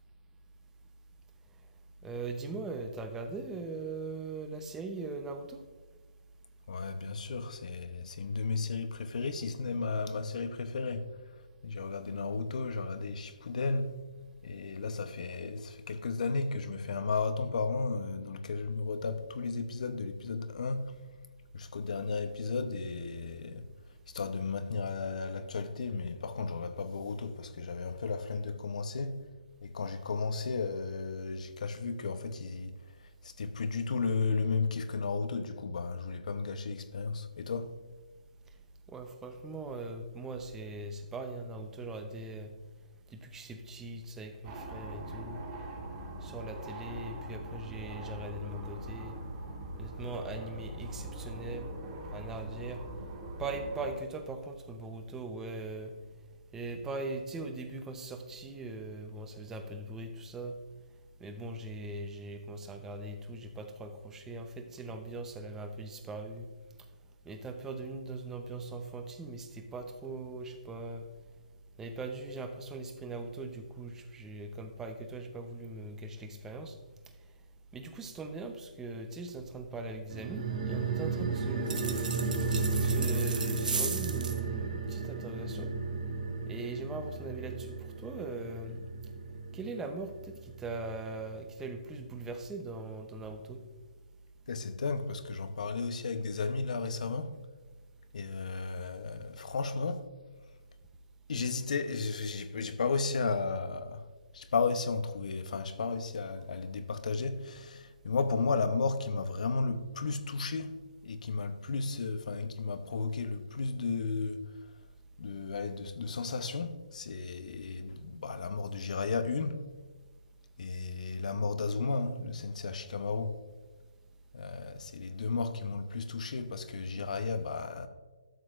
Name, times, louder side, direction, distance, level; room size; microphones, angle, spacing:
voice 1, 2.0-5.6 38.9-42.5 43.1-45.4 46.2-49.2 49.8-51.7 52.1-52.8 53.4-55.9 56.5-60.6 61.2-66.5 67.2-71.0 71.8-76.8 77.7-82.0 82.8-85.8 86.5-88.8 89.5-93.6, right 2 dB, 10° right, 0.8 m, -40 dB
voice 2, 6.7-11.1 11.6-14.0 14.4-21.0 21.5-23.7 24.1-29.2 29.6-32.8 33.2-37.8 94.5-97.3 98.1-100.1 101.3-104.1 104.3-110.7 111.0-114.4 115.2-119.7 120.6-123.4 124.3-127.9, left 4 dB, 65° left, 0.9 m, -34 dB
sound 1, 44.4-54.0, right 1 dB, 25° right, 2.4 m, -42 dB
sound 2, 80.1-91.0 91.2-91.3, right 4 dB, 55° right, 1.8 m, -34 dB
sound 3, 81.7-84.4, right 4 dB, 80° right, 1.0 m, -36 dB
12.5 x 7.9 x 2.5 m
hypercardioid pair, 150°, 4 cm